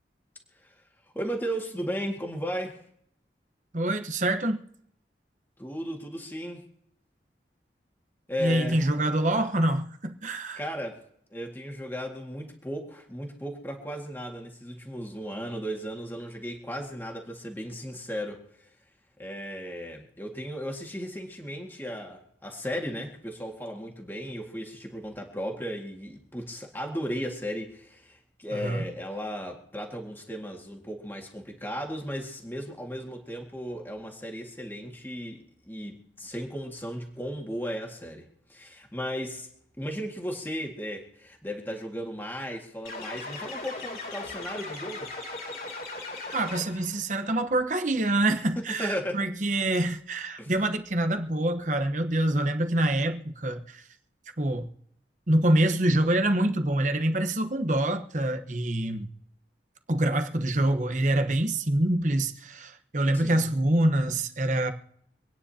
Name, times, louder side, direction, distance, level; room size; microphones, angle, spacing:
voice 1, 1.1-2.8 5.6-6.6 8.3-9.0 10.5-11.0 11.3-18.7 19.2-39.5 39.8-45.1 48.6-49.3 50.4-50.5 63.1-63.5, equal, 10° left, 1.9 m, -35 dB
voice 2, 3.7-4.6 8.4-10.6 28.5-28.9 46.3-53.8 54.4-54.7 55.3-59.1 59.9-64.7, right 1 dB, 45° right, 1.1 m, -26 dB
sound 1, 42.8-47.0, left 3 dB, 55° left, 3.2 m, -38 dB
26.5 x 9.9 x 2.8 m
head